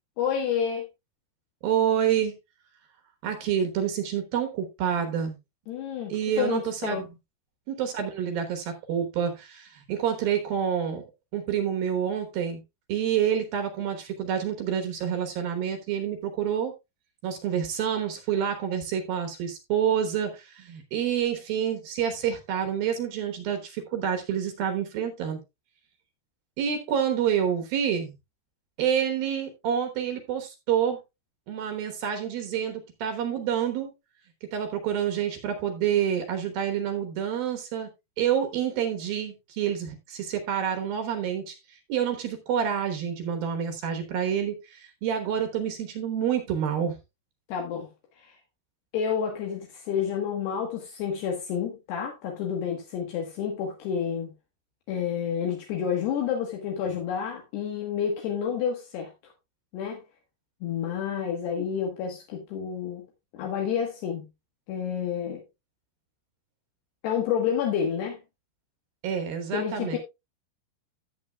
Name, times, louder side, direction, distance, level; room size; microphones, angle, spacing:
voice 1, 0.2-0.9 5.7-7.1 47.5-47.9 48.2-48.4 48.9-54.3 54.9-59.3 59.7-60.0 60.6-63.0 63.3-64.2 64.7-65.4 67.0-68.2 69.5-70.0, left 8 dB, 75° left, 3.4 m, -29 dB
voice 2, 1.6-2.4 3.2-5.4 6.1-7.1 7.7-11.0 11.3-12.6 12.9-16.7 17.2-25.4 26.6-28.1 28.8-31.0 31.5-33.9 34.5-37.9 38.2-47.0 69.0-70.0, right 8 dB, 65° right, 2.8 m, -28 dB
14.0 x 8.1 x 2.3 m
omnidirectional pair, 5.0 m